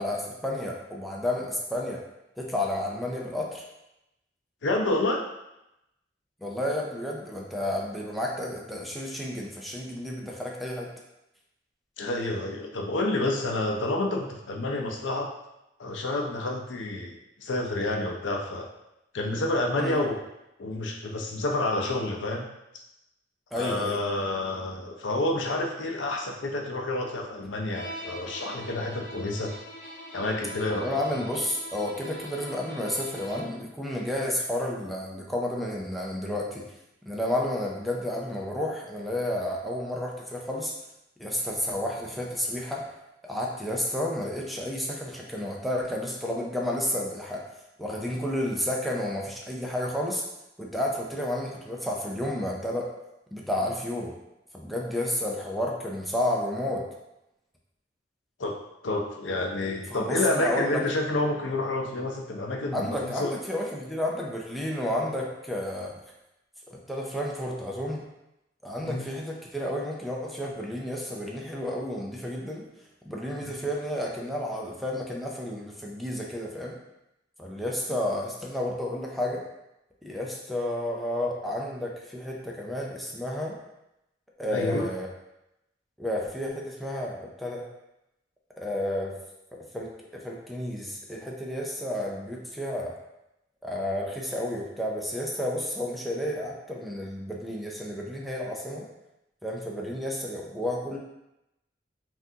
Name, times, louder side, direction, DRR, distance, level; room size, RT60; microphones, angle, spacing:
voice 1, 0.0-2.0 2.4-3.6 6.4-10.9 19.8-19.9 23.5-24.0 30.7-36.6 37.1-40.7 41.2-42.8 43.2-47.4 47.8-50.2 50.6-52.9 53.3-54.1 54.5-56.8 59.9-60.8 62.7-66.0 66.7-68.0 68.6-72.6 73.0-76.8 77.4-79.4 80.0-83.5 84.4-85.1 86.0-87.6 88.6-89.1 89.7-89.9 90.1-92.9 93.6-98.8 99.4-101.0, left 1 dB, ahead, -3 dB, 0.5 m, -31 dB
voice 2, 4.6-5.2 12.0-15.3 15.8-18.7 19.1-20.2 20.6-22.5 23.5-29.5 30.1-31.0 58.4-58.5 58.8-63.3 68.8-69.0 84.5-84.8, left 2 dB, 75° left, 1 dB, 0.6 m, -29 dB
Bowed string instrument, 27.7-33.6, equal, 50° left, 1.1 m, -42 dB
5.8 x 2.5 x 2.8 m, 0.89 s
head